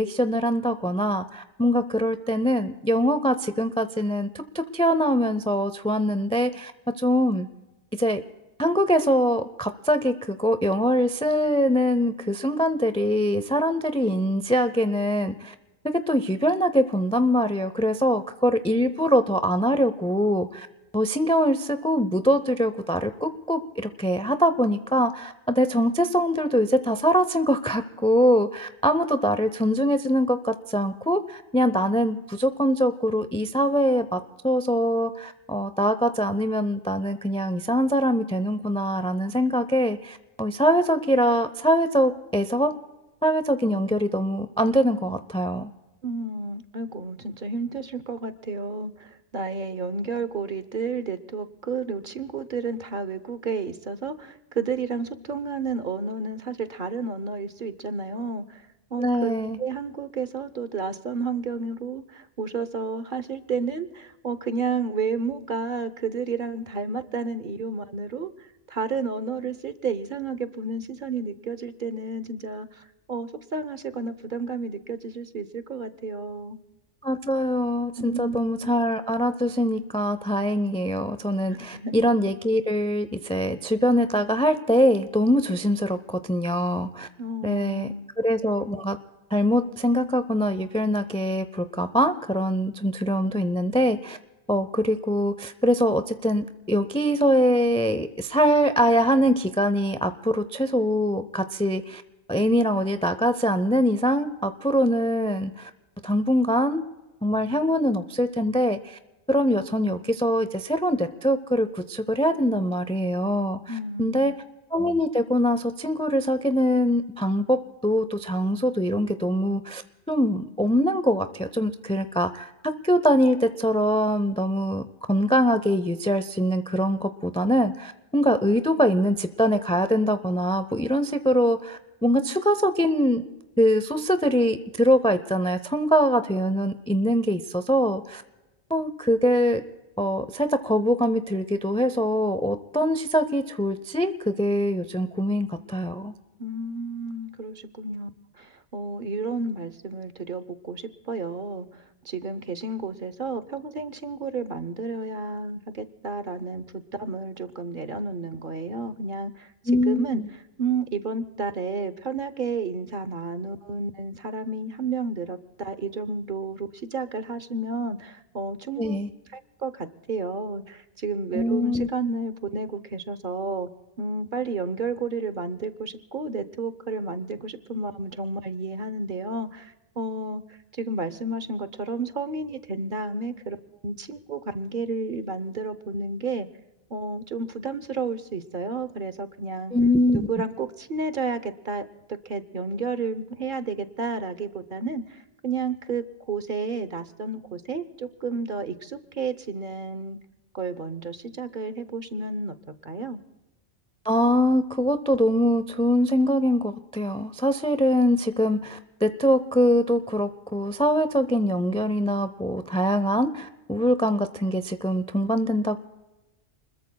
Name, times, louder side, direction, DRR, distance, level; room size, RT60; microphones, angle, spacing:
voice 1, 0.0-6.7 7.0-7.5 7.9-8.2 8.6-15.5 15.8-20.7 20.9-42.7 43.2-45.7 59.0-59.6 77.0-87.1 87.4-87.9 88.2-89.0 89.3-94.2 94.5-102.0 102.3-105.7 106.0-106.9 107.2-109.0 109.3-113.7 114.0-114.3 114.7-119.8 120.1-133.2 133.6-138.2 138.7-139.6 140.0-146.1 159.7-160.3 168.8-169.1 171.3-171.9 189.7-190.3 204.0-215.8, equal, 10° left, 12 dB, 0.4 m, -23 dB
voice 2, 46.0-58.6 58.9-76.6 78.0-78.4 81.5-82.0 87.2-88.1 113.7-114.4 146.4-148.1 148.4-159.5 159.9-160.2 160.6-169.0 169.3-173.7 174.0-180.4 180.7-183.6 183.8-186.5 186.9-189.7 190.1-200.2 200.5-202.5 202.8-203.2, right 4 dB, 50° right, 13 dB, 1.0 m, -31 dB
29.0 x 21.0 x 2.3 m, 1.1 s
omnidirectional pair, 1.2 m